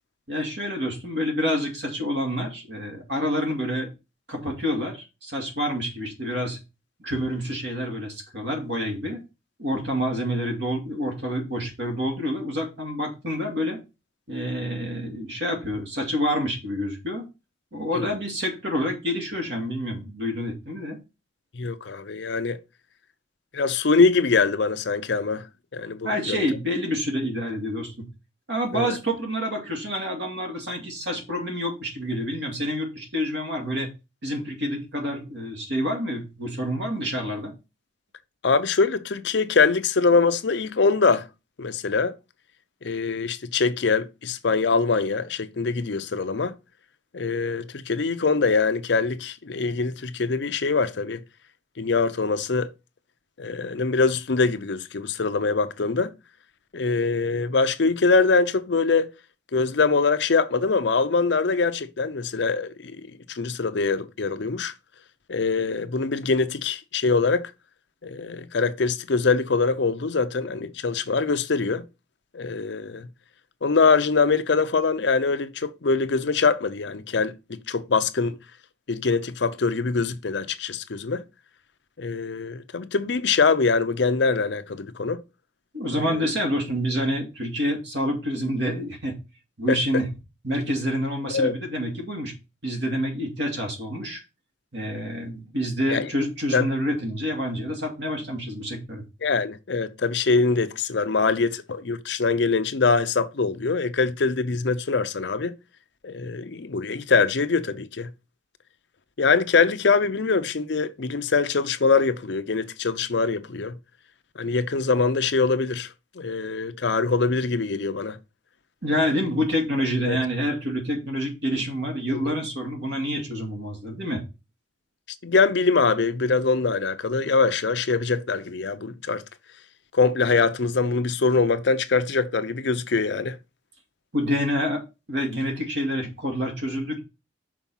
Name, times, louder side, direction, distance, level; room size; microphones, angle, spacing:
voice 1, 0.3-3.9 4.3-6.6 7.0-9.2 9.6-13.8 14.3-17.2 17.7-21.0 26.0-28.1 28.5-33.9 34.2-37.5 85.7-89.2 89.6-90.1 90.4-92.3 92.6-94.2 94.7-99.0 118.8-124.2 134.1-134.8 135.1-137.0, equal, 65° right, 2.4 m, -27 dB
voice 2, 21.5-22.6 23.5-25.5 25.7-26.4 28.7-29.0 38.4-41.3 41.6-42.1 42.8-46.5 47.1-51.2 51.8-52.7 53.4-56.1 56.7-59.1 59.5-63.0 63.3-64.7 65.3-67.5 68.0-71.8 72.3-73.1 73.6-78.3 78.9-81.2 82.0-85.2 86.0-86.2 89.7-89.8 91.3-91.5 95.9-96.1 96.5-96.6 99.2-105.5 106.0-108.1 109.2-113.8 114.4-115.9 116.2-118.2 120.0-120.2 122.1-122.4 125.2-129.2 129.9-133.4, left 4 dB, 65° left, 0.6 m, -23 dB
6.0 x 4.6 x 5.6 m
head